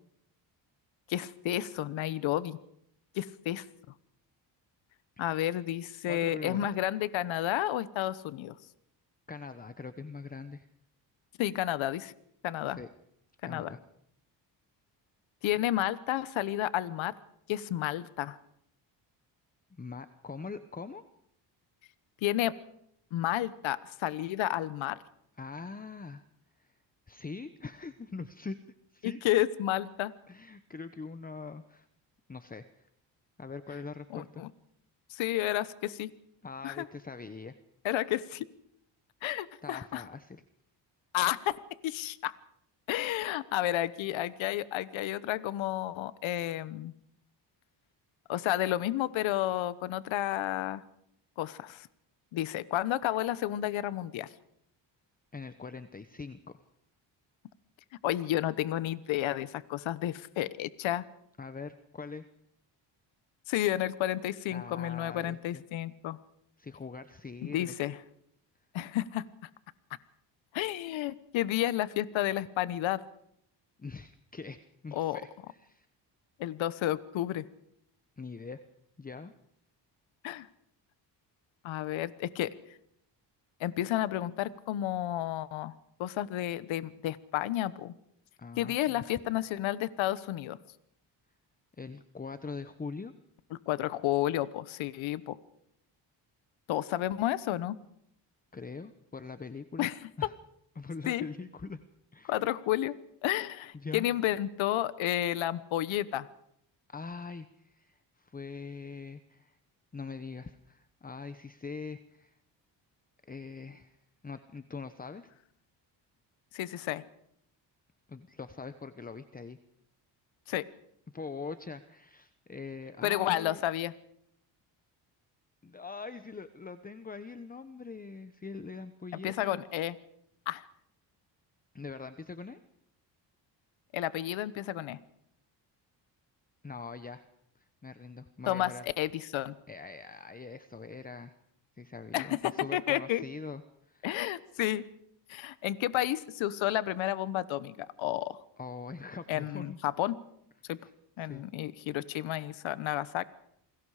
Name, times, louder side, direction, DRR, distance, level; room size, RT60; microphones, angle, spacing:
voice 1, 1.1-2.6 3.1-3.6 5.2-8.5 11.4-12.1 12.4-12.8 13.4-13.7 15.4-17.1 17.5-18.4 22.2-22.5 23.1-25.0 29.0-30.1 34.1-34.5 35.1-36.1 36.6-36.8 37.8-38.5 39.2-40.0 41.1-41.6 41.8-42.3 42.9-46.9 48.3-50.8 51.4-51.9 52.3-54.3 58.0-61.0 63.5-66.2 67.4-68.0 68.7-69.2 70.5-73.0 74.9-75.2 76.4-77.4 80.2-80.5 81.6-82.5 83.6-85.7 86.0-87.9 88.6-90.6 93.7-95.4 96.7-97.8 99.8-99.9 101.1-101.3 102.2-102.9 103.2-106.3 116.5-117.0 120.5-120.6 123.0-123.9 129.2-130.0 130.5-130.6 133.9-135.0 138.5-138.7 139.0-139.5 142.1-143.2 144.0-144.8 145.3-148.4 149.3-150.2 150.7-150.8 151.2-153.2, left 14 dB, 85° left, 17 dB, 1.1 m, -31 dB
voice 2, 6.1-6.7 9.3-10.7 12.7-12.9 13.4-13.8 19.7-21.0 25.4-26.2 26.6-26.8 27.1-28.6 28.9-29.2 30.3-31.9 32.3-32.9 33.4-34.4 36.4-37.6 39.6-40.4 55.3-56.6 61.4-62.3 64.5-65.6 66.6-67.8 73.8-75.9 78.2-78.6 79.0-79.3 88.4-89.2 91.7-93.1 98.5-99.9 100.2-100.4 100.7-101.8 102.1-102.4 103.7-104.1 106.9-109.6 109.9-112.4 113.2-115.3 118.1-119.6 121.1-123.6 125.6-129.6 131.7-132.6 136.6-137.3 137.6-138.9 139.7-141.4 141.7-144.1 148.6-149.8 150.6-150.9 151.2-151.4, left 4 dB, 20° left, 11 dB, 1.0 m, -43 dB
29.0 x 21.5 x 4.9 m, 0.72 s
cardioid pair, 110°, 45 cm